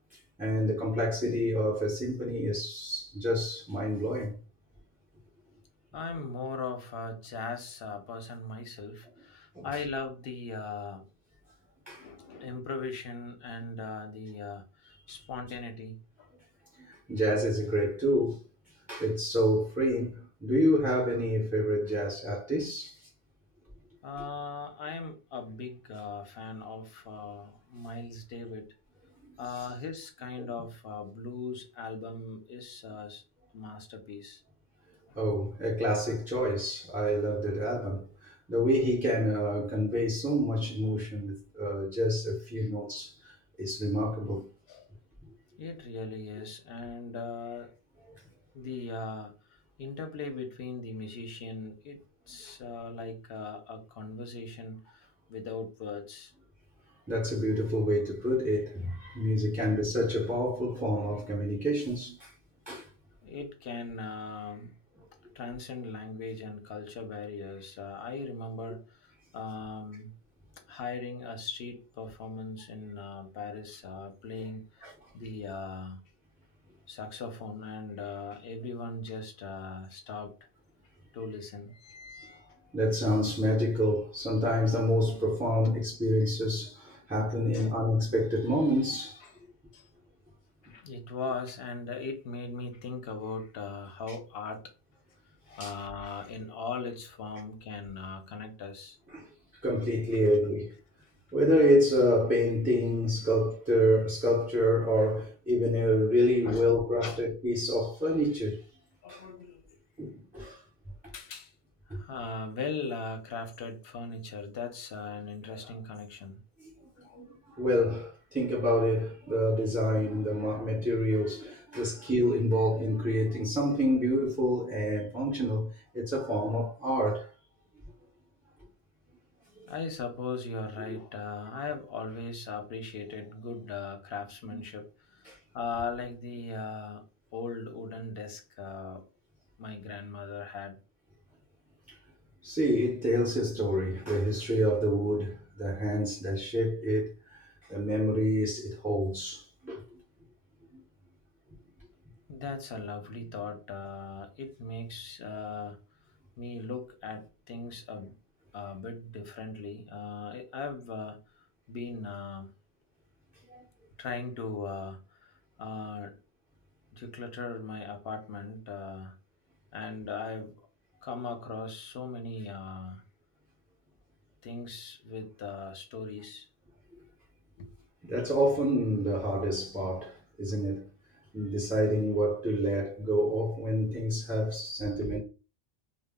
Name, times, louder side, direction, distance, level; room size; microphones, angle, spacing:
voice 1, 0.4-4.4 9.5-9.7 11.9-12.1 16.8-18.4 18.9-23.0 30.4-30.5 35.2-44.5 52.4-52.5 57.1-62.3 62.7-62.9 74.8-74.9 82.7-89.3 95.5-95.7 99.1-99.3 99.6-100.7 101.3-108.6 109.1-109.2 110.0-110.6 111.9-112.0 116.6-116.7 117.2-127.3 129.6-129.7 130.9-131.0 134.5-134.6 135.2-135.4 141.9-142.0 142.4-150.0 150.7-150.8 163.5-163.6 178.0-180.8 181.3-185.2, equal, 10° right, 0.5 m, -28 dB
voice 2, 5.9-11.1 11.9-16.3 24.0-28.7 29.4-33.2 33.5-34.4 35.1-35.2 38.6-38.7 42.6-42.7 44.7-44.9 45.6-47.7 48.5-49.4 49.8-52.0 52.3-56.3 63.2-64.7 65.3-70.1 70.7-74.8 75.1-76.0 76.9-80.3 81.1-82.6 87.5-87.8 89.7-89.8 90.6-94.7 95.5-99.0 106.4-106.7 107.0-107.2 109.0-109.8 111.1-111.5 111.9-116.4 116.8-117.4 129.7-134.8 135.1-139.1 139.6-140.8 152.3-155.8 156.4-158.1 158.5-162.5 164.0-165.3 165.6-166.2 166.9-169.2 169.7-170.6 170.9-173.0 174.4-176.5 177.6-177.7 185.0-185.1, left 4 dB, 65° left, 0.8 m, -39 dB
2.1 x 2.0 x 3.4 m
omnidirectional pair, 1.1 m